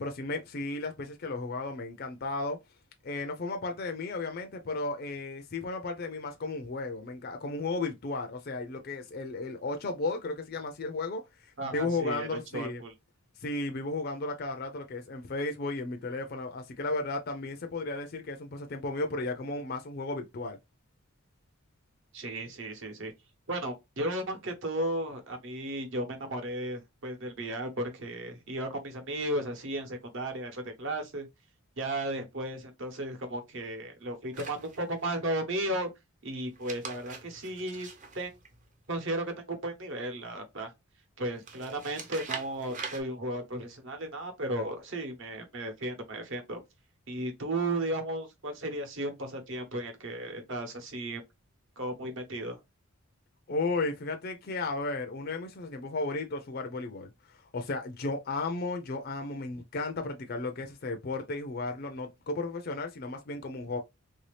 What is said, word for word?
pero sí, me, sí las veces que lo he jugado me ha encantado. Eh, no forma parte de mí, obviamente, pero eh, sí forma parte de mí más como un juego, me enca- como un juego virtual. O sea, lo que es el, el ocho Ball, creo que se llama así el juego. Vivo Ajá, sí, el jugando, sí, ocho sí, vivo jugándola cada rato, lo que es en Facebook y en mi teléfono. Así que la verdad también se podría decir que es un pasatiempo mío, pero ya como más un juego virtual. Sí, sí, sí, sí. Bueno, yo más que todo, a mí yo me enamoré pues del V R porque iba con mis amigos así en secundaria después de clase. Ya después entonces como que lo fui tomando un poco más como mío y pues la verdad que sí ten- considero que tengo un buen nivel, la verdad. Pues claramente no soy un jugador profesional de nada, pero sí, me, me defiendo, me defiendo. Y tú, digamos, ¿cuál sería así un pasatiempo en el que estás así como muy metido? Uy, fíjate que, a ver, uno de mis pasatiempos favoritos es jugar voleibol. O sea, yo amo, yo amo, me encanta practicar lo que es este deporte y jugarlo no como profesional, sino más bien como un hobby.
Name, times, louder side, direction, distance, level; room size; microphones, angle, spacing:
voice 1, 0.0-2.6 3.0-12.8 13.4-20.6 53.5-63.8, left 3 dB, 45° left, 0.4 m, -34 dB
voice 2, 11.6-12.9 22.1-23.1 23.5-31.3 31.8-35.9 36.2-37.9 38.1-38.4 38.9-40.7 41.2-46.6 47.1-51.2 51.8-52.6, right 1 dB, 55° right, 1.0 m, -35 dB
sound 1, 34.3-35.1 36.4-39.0 41.4-43.0, right 5 dB, 35° right, 0.6 m, -43 dB
3.2 x 2.7 x 3.2 m
head